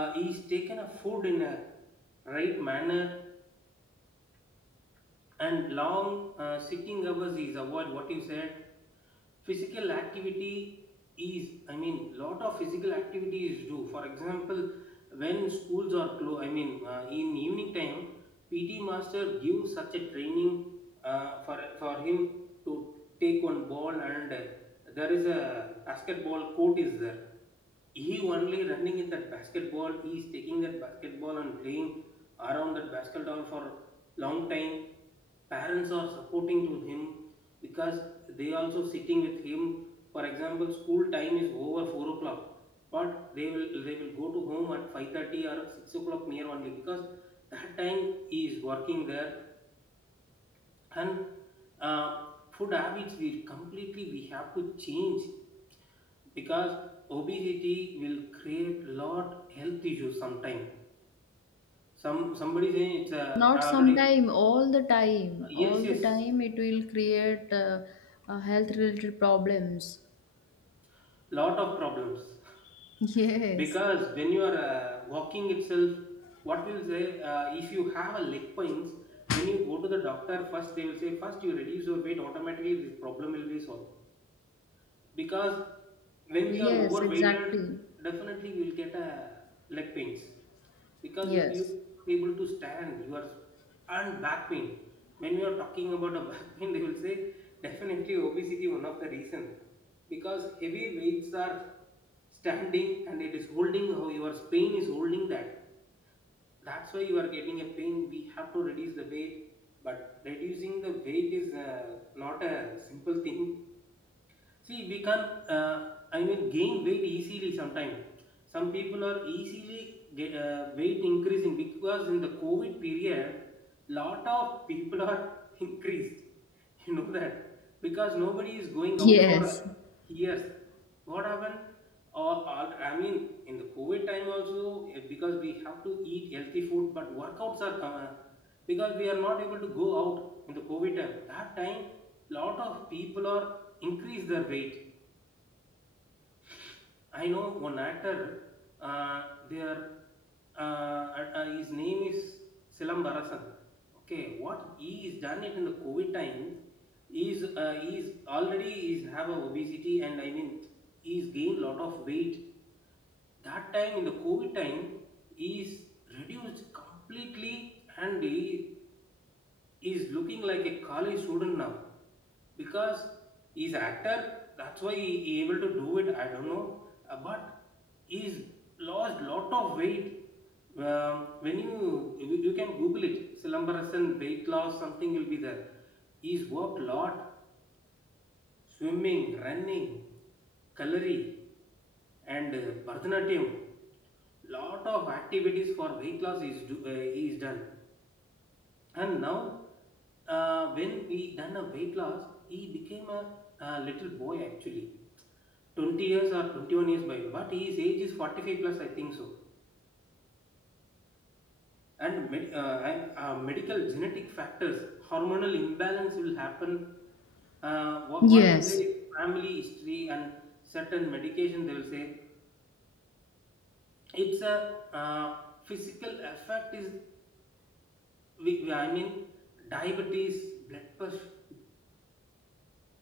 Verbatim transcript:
Uh, he's taken a food in a right manner, and long uh, sitting hours is avoid what you said. Physical activity is, I mean, lot of physical activity is do. For example, when schools are closed, I mean, uh, in evening time, P T master gives such a training uh, for for him to take one ball, and uh, there is a basketball court is there. He only running in that basketball. He is taking that basketball and playing around that basketball for long time. Parents are supporting to him because they also sitting with him. For example, school time is over four o'clock, but they will they will go to home at five thirty or six o'clock near only, because that time he is working there. And uh, food habits we completely we have to change, because obesity will create lot health issues sometime. Some somebody saying it's a Not already. sometime, all the time. Yes, All the yes. time it will create uh, uh, health related problems. Lot of problems. Yes. Because when you are uh, walking itself, what will say, uh, if you have a leg pains, when you go to the doctor, first they will say first you reduce your weight, automatically this problem will be solved. Because when we are Yes, overweighted, exactly. definitely we will get a leg pains, because you you Yes. able to stand, you are, and back pain. When you are talking about a back pain, they will say definitely obesity one of the reason, because heavy weights are standing and it is holding, how your pain is holding that. That's why you are getting a pain. We have to reduce the weight, but reducing the weight is uh, not a simple thing. See, we can, uh, I mean, gain weight easily sometimes. Some people are easily get, uh, weight increasing, because in the COVID period, lot of people are increased. You know that, because nobody is going out for Yes. years. What happened? Or, or I mean, in the COVID time also, eh, because we have to eat healthy food, but workouts are coming, because we are not able to go out in the COVID time. That time, lot of people are increase their weight. I know one actor. Uh, their uh, uh, uh, his name is Silam Barasan. Okay, what he is done it in the COVID time is uh, he is already is have a obesity, and I mean he's gained lot of weight. That time in the COVID time he is reduced completely, and he is looking like a college student now, because he's actor. That's why he, he able to do it, I don't know. Uh, but he's lost lot of weight. Um, when you you you can google it, Silambarasan weight loss, something will be there. He's worked a lot, swimming, running, calorie, and uh, Bharatanatyam. Lot of activities for weight loss is do, uh, is done. And now, uh, when we done a weight loss, he became a, a little boy actually. twenty years or twenty-one years by, but his age is forty-five plus, I think so. And med, uh, and, uh, medical genetic factors, hormonal imbalance will happen. Uh, what, what will Yes. say, family history and certain medication they will say. It's a uh, physical effect is, we, we- I mean, diabetes, blood pressure,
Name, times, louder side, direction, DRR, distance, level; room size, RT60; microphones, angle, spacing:
voice 1, 0.0-1.6 2.2-3.1 5.4-8.6 9.5-10.7 11.2-14.7 15.1-18.1 18.5-20.6 21.0-22.3 22.7-22.8 23.2-24.5 24.9-27.2 27.9-31.9 32.4-33.8 34.2-34.8 35.5-37.1 37.6-39.8 40.1-42.4 42.9-47.1 47.5-49.3 50.9-51.2 51.8-52.2 52.5-55.3 56.4-56.8 57.1-60.6 62.0-64.0 65.5-66.1 71.3-72.6 73.5-76.0 76.4-78.9 79.3-83.9 85.1-85.6 86.3-87.5 88.0-89.4 89.7-90.3 91.0-91.6 92.1-93.3 93.9-94.7 95.2-97.2 97.6-99.5 100.1-101.6 102.4-105.5 106.6-109.3 109.8-113.5 114.6-118.0 118.5-123.4 123.9-125.3 125.6-126.1 126.8-127.4 127.8-129.5 130.1-130.5 131.1-131.6 132.1-138.1 138.7-140.2 140.5-141.9 142.3-143.5 143.8-144.8 146.5-146.8 147.1-148.4 148.8-149.9 150.5-152.4 152.7-153.5 154.1-156.5 157.1-160.5 161.0-162.4 163.4-164.9 165.4-165.8 166.1-168.6 169.8-171.8 172.6-173.1 173.6-174.3 174.6-176.7 177.0-177.4 178.1-178.5 178.8-180.1 180.7-185.6 186.2-187.2 188.8-190.0 190.8-191.3 192.2-193.6 194.4-197.6 198.9-199.6 200.3-202.2 202.5-203.3 203.6-204.9 205.8-209.3 212.0-216.9 217.6-218.8 219.1-220.3 220.7-222.1 224.1-225.4 225.7-226.9 228.4-229.2 229.6-231.2, equal, 10° right, 1 dB, 2.7 m, -33 dB
voice 2, 63.4-67.9 68.3-70.0 73.0-73.7 79.3-79.5 86.5-87.8 91.2-91.5 129.0-129.7 218.2-218.7, left 6 dB, 75° left, 16 dB, 0.5 m, -25 dB
16.5 x 10.5 x 6.3 m, 0.85 s
head